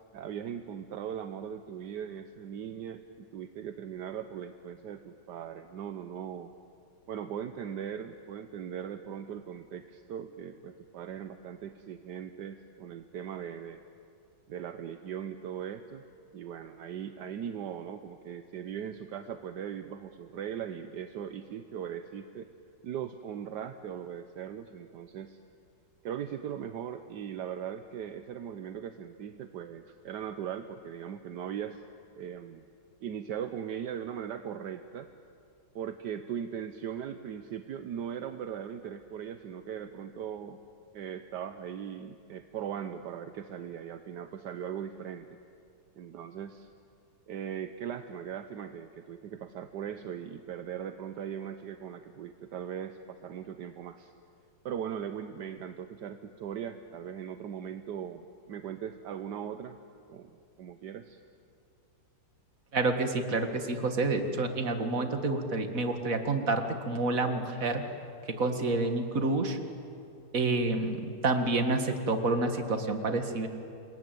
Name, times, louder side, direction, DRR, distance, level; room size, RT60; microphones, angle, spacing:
voice 1, 0.1-6.5 7.1-13.8 14.5-16.0 16.3-22.5 22.8-25.4 26.0-31.8 32.2-32.6 33.0-35.1 35.7-40.6 40.9-45.4 46.0-46.7 47.3-54.1 54.6-59.8 60.1-61.2, right 8 dB, 75° right, 9 dB, 1.4 m, -39 dB
voice 2, 62.7-67.8 68.3-69.6 70.3-73.5, right 2 dB, 50° right, 6 dB, 2.3 m, -28 dB
27.0 x 22.0 x 9.3 m, 2.5 s
omnidirectional pair, 1.9 m